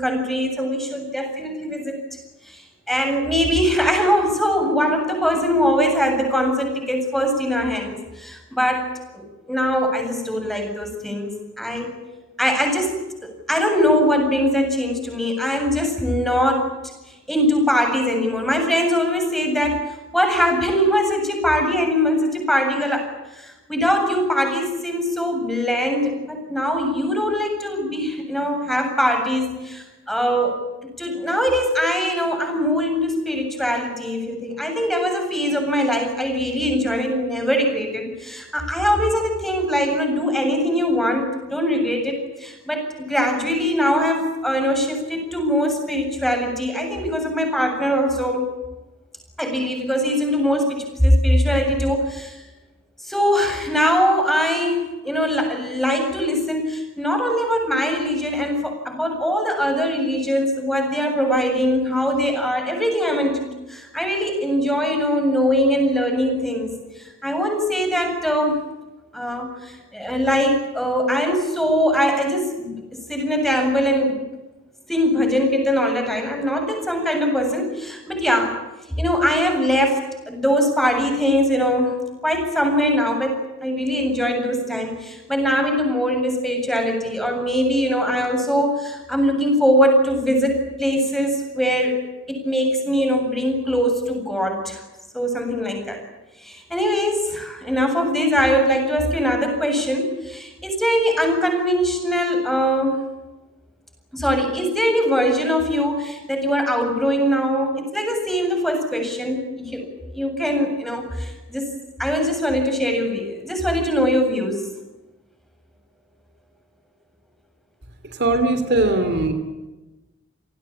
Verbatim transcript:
country, so we should definitely visit. And maybe I am also one of the person who always had the concert tickets first in our hands. But now I just don't like those things. I I, I just I don't know what brings that change to me. I am just not into parties anymore. My friends always say that what happened? You are such a party animal, such a party girl. Without you, parties seem so bland. But now you don't like to be, you know, have parties. Uh, to nowadays, I you know I'm more into spirituality. If you think, I think there was a phase of my life I really enjoyed and never regretted. Uh, I always had to think like you know do anything you want, don't regret it. But gradually now I've uh, you know shifted to more spirituality. I think because of my partner also. I believe because he's into more spirit- spirituality too. So now I, you know, li- like to listen not only about my religion and for, about all the other religions, what they are providing, how they are, everything I want to. do. I really enjoy, you know, knowing and learning things. I won't say that, uh, uh, uh, like, uh, I'm so, I, I just sit in a temple and sing bhajan kirtan all the time. I'm not that some kind of person, but yeah, you know, I have left those party things, you know, quite somewhere now, but I really enjoyed those times. But now I'm into more into spirituality, or maybe, you know, I also I'm looking forward to visit places where it makes me, you know, bring close to God. So something like that. Anyways, enough of this. I would like to ask you another question. Is there any unconventional uh, sorry, is there any version of you that you are outgrowing now? It's like the same the first question. You you can, you know, just I was just wanted to share your views. Just wanted to know your views. It's always the um,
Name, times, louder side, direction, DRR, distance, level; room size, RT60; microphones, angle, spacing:
voice 1, 0.0-2.2 2.4-2.6 2.9-8.9 9.1-11.9 12.4-16.7 17.3-19.8 20.1-30.6 31.0-48.4 49.4-52.4 53.0-68.6 69.1-72.8 73.1-74.2 74.9-78.6 79.0-82.0 82.2-92.0 92.3-94.8 95.1-96.0 96.4-103.0 104.1-109.9 110.1-111.7 112.0-114.6 118.7-118.8, equal, ahead, 4 dB, 7.7 m, -21 dB
voice 2, 118.2-119.3, right 2 dB, 60° right, 9 dB, 3.0 m, -19 dB
29.5 x 19.0 x 8.8 m, 1.1 s
head